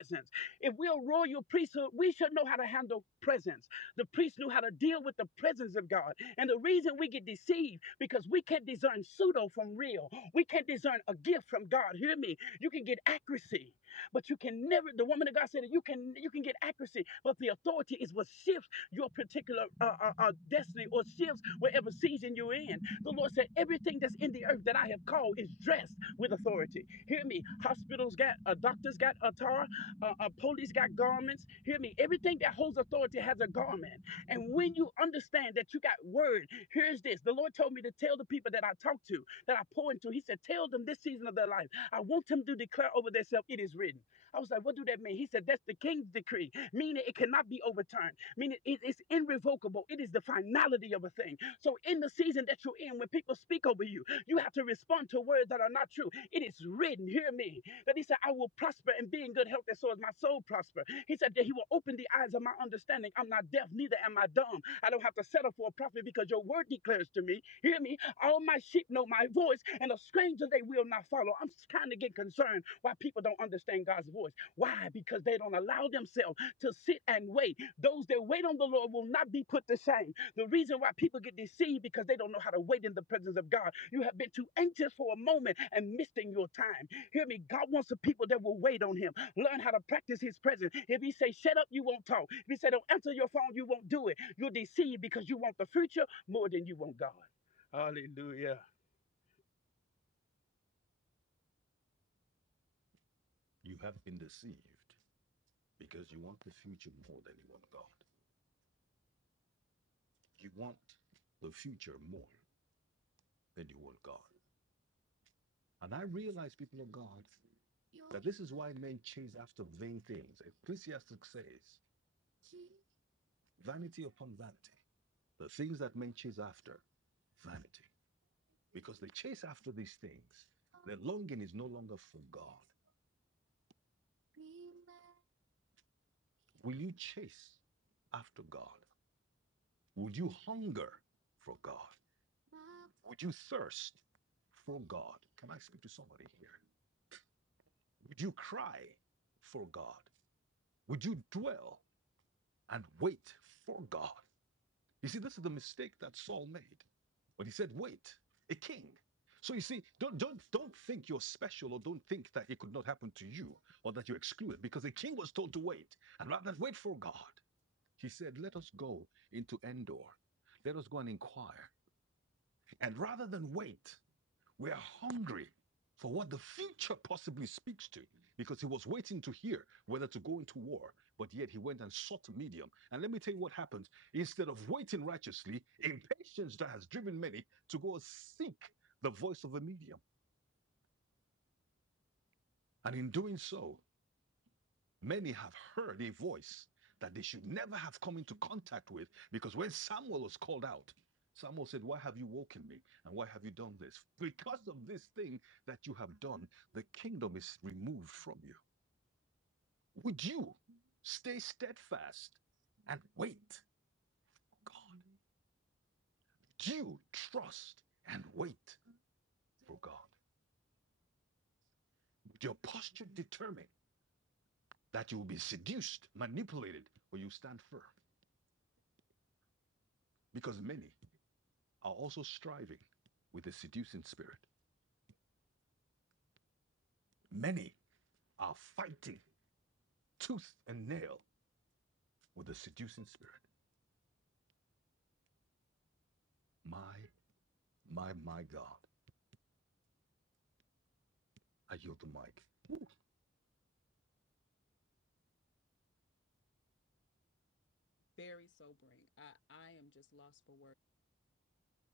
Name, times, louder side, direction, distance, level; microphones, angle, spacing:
voice 1, 0.0-44.0 44.3-97.3 97.7-98.7, left 5 dB, 35° left, 0.3 m, -34 dB
sound 1, 19.1-34.9, equal, ahead, 0.7 m, -50 dB
voice 2, 103.6-104.6 105.8-107.9 110.4-110.8 111.4-112.3 113.6-114.3 115.8-117.3 117.9-121.8 122.4-122.8 123.6-124.6 125.4-126.8 127.4-127.9 128.7-130.4 130.7-132.6 134.4-135.2 136.6-137.5 138.1-138.8 140.0-141.0 141.4-142.0 142.5-143.9 144.7-146.6 147.1-147.2 148.0-148.9 149.4-150.0 150.9-151.8 152.7-154.2 155.0-156.8 157.4-158.2 158.5-159.0 159.3-167.3 168.0-170.2 170.5-171.7 172.7-174.0 174.6-175.5 176.0-180.9 181.2-187.4 187.7-188.7 189.0-190.0 192.8-193.8 195.0-196.7 197.0-200.8 201.4-208.6 210.0-212.3 212.9-213.6 214.7-215.2 216.6-217.7 218.0-219.0 219.6-220.1 222.2-223.7 224.9-227.9 230.3-230.9 231.8-232.8 233.3-234.4 237.3-237.7 238.4-239.2 240.2-241.2 242.4-243.4 246.6-247.1 247.9-248.8 251.7-252.3 252.7-252.9, right 4 dB, 85° right, 0.8 m, -44 dB
voice 3, 258.2-260.7, left 3 dB, 70° left, 1.0 m, -57 dB
head